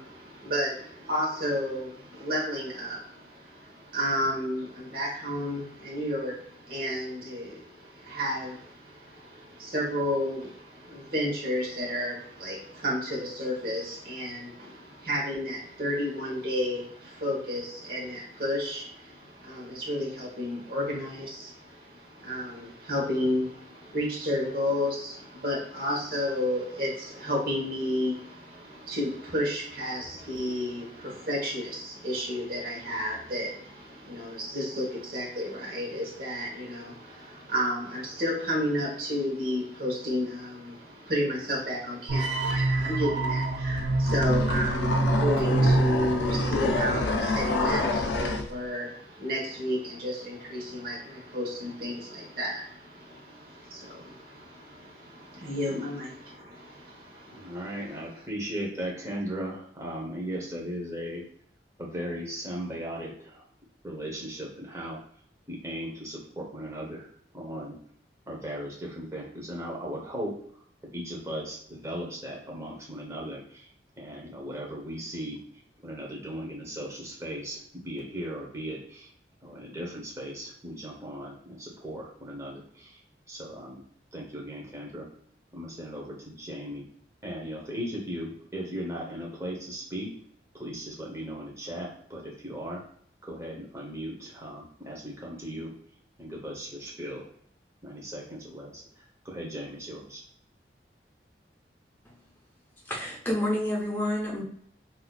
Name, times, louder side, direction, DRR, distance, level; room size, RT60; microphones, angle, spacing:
voice 1, 0.0-58.2, equal, 55° right, -5 dB, 1.1 m, -32 dB
sound 1, 42.1-47.2, right 2 dB, 85° right, 0.4 m, -26 dB
sound 2, 43.8-48.5, left 2 dB, 80° left, 0.5 m, -28 dB
voice 2, 57.3-61.2 61.8-63.4 63.8-65.0 65.5-67.1 67.3-67.8 68.3-70.3 70.9-73.7 74.0-75.4 75.8-79.1 79.4-82.9 83.3-83.8 84.1-85.1 85.5-86.8 87.2-90.1 90.5-92.8 93.3-95.7 96.2-97.2 97.8-98.8 99.2-100.2, equal, 15° right, -3 dB, 0.9 m, -37 dB
voice 3, 102.9-104.4, left 1 dB, 10° left, -3 dB, 0.8 m, -28 dB
3.9 x 2.7 x 2.3 m, 0.63 s
head